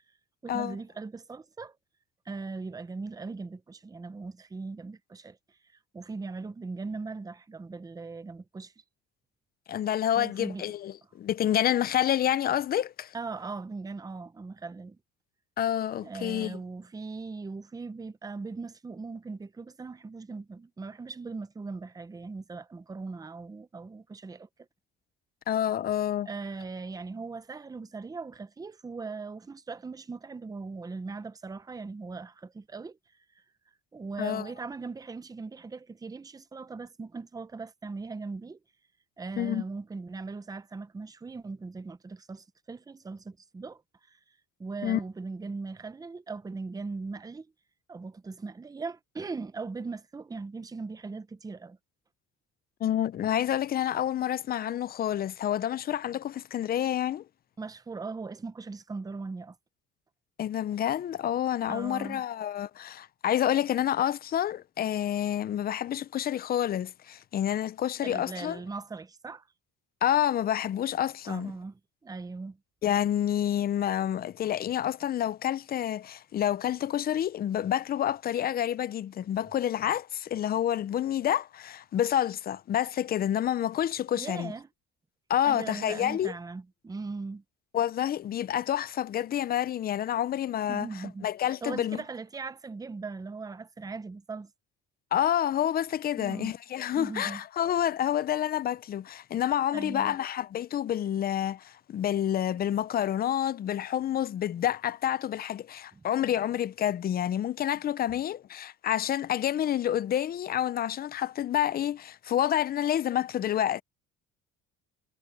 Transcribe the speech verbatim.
اه. وتنزليه في قلب الصلصة. آه بيبقى جميل قوي جنب الكشري، انا بموت فيه جنب الكشري. وفي بيعملوا بدنجان مملح جنب ال... جنب الكشري. ده اللي هو وفي الجب بي... البتنجان المخلل يعني قصدك؟ اه اه بدنجان اه مخلل. اه، آه اوكي. وفي وفي بيبقى بيض مسلوق ممكن بياكلوه، بس انا ما بحبوش جنب، ما بحبش البيض المسلوق جنب حاجه يعني، سواء مكرونه او او كشري او كده. اه، اه. آه يعني هو سهل وسريع وخفيف و- وفي نفس الوقت مش متعب للمعده بصراحه، يعني هو خفيف قوي. و- اه. وبيتعمل جنبيه، هيمشي جنبيه حاجات كتير، يمشي سلطه بس، ممكن سلطه بس تعمليها جنبيه. آه أمم. ممكن بنعمله ساعات سمك مشوي، وممكن زي ما قلت لك صلصه فلفل، صلصه صدوق، و- أمم. وبدنجان مخلل او بدنجان مقلي او بطاطس مقليه او بيض مسلوق، يعني بيمشي جنبيه حاجات كتير قوي. انا عايزه اقولك ان انا اول مره اسمع عنه خالص. هو ده مشهور عندكم في اسكندريه يعني؟ مشهور اه، هو اسمه كشري اسكندراني اصلا. ايه ده بجد؟ اه، انا اول مره. اه عايزه اقولك ان انا اصلا آه ما بحبش الكشري خالص. يعني انا الكشري ال- اصلا المصري صح. اه ما بحبوش اصلا. اه ايوه. يعني ما تلاقيني اصلا لو كلت لو كلت كشري ب- باكله بقى بطريقه غريبه جدا. باكل العدس اللي هو البني ده بصلصه بس كده، انما ما باكلش كشري. ياه، اه، حاجه غريبه قوي تخيلي. فعلا. امم والله بيبقى تحفه بجد يا مريم. يعني انا عمري ما ما اكلت هو انت كده بالم خليتيه عدس بجبه، اللي هو العدس العادي بصلصه. اه، هو بس كده يعني. مم. هو هو ده اللي انا باكله. انما عمري بقى ايوه. ما حبيته بال بال بالمكرونات بالحمص بالدقه بتاعته بالحاجه. عمري عمري بجد يعني ممكن اكله كمان عشان اجامل اللي قدامي، او انه عشان اتحطيت بقى ايه في وضع ان انا لازم اكله دلوقتي.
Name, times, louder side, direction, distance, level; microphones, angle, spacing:
voice 1, 0.4-1.8 2.3-8.7 10.2-10.7 13.1-15.0 16.0-24.5 26.3-33.0 33.9-38.6 39.2-43.8 44.1-44.2 44.6-47.5 47.9-51.8 57.6-59.6 61.7-62.2 68.0-69.4 71.3-72.6 84.2-84.7 85.5-87.4 90.7-91.3 91.6-94.5 96.2-96.6 97.0-97.4 99.7-100.2 105.9-106.1, right 4 dB, 15° right, 0.7 m, -39 dB
voice 2, 9.7-13.1 15.6-16.6 25.5-26.3 34.2-34.5 39.4-39.6 44.8-45.0 52.8-57.2 60.4-68.6 70.0-71.5 72.8-84.5 85.3-86.3 87.7-92.0 95.1-113.8, left 11 dB, 35° left, 0.4 m, -28 dB
cardioid pair, 135°, 29 cm